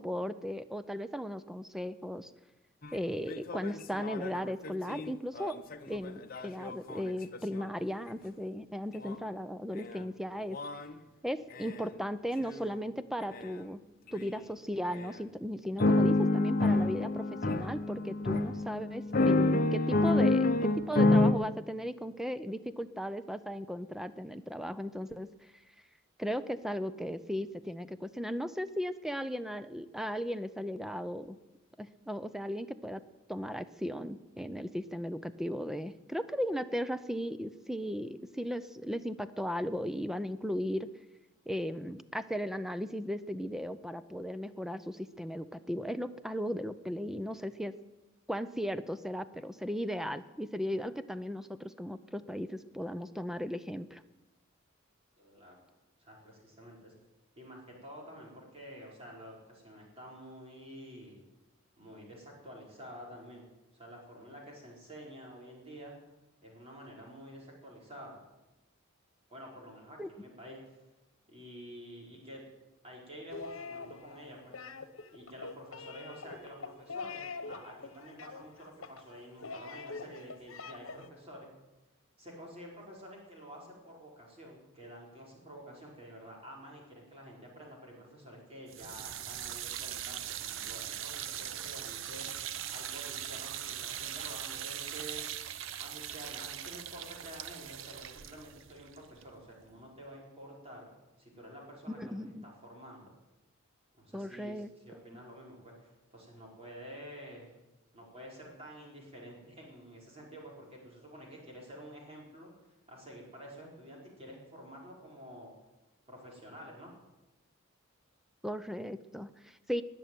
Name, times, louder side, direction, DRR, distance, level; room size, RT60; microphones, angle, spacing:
voice 1, 0.0-2.3 2.9-5.6 5.9-10.6 11.2-13.8 14.1-25.3 26.2-31.4 31.8-33.0 33.3-40.9 41.5-47.8 48.3-54.0 70.0-70.1 102.0-102.5 104.1-105.2 118.4-119.8, equal, ahead, 12 dB, 0.5 m, -36 dB
sound 1, 2.8-2.9 3.3-7.6 9.0-9.1 9.8-10.0 10.5-10.9 11.5-11.9 12.5-12.8 13.3-13.5 14.1-14.3 14.9-15.1 15.8-21.3, left 2 dB, 45° left, 0.9 m, -28 dB
voice 2, 55.2-55.6 56.0-56.9 57.4-61.2 61.8-63.5 63.7-66.0 66.4-68.2 69.3-70.8 71.3-72.4 72.8-74.6 75.1-81.5 82.2-95.3 95.8-100.9 101.2-103.2 104.0-107.5 107.9-115.5 116.1-116.9, equal, 30° right, -2 dB, 4.7 m, -49 dB
sound 2, 73.3-81.1, left 4 dB, 80° left, 1.1 m, -44 dB
sound 3, 88.7-99.8, right 10 dB, 70° right, 0.7 m, -40 dB
19.5 x 6.9 x 9.2 m, 1.1 s
head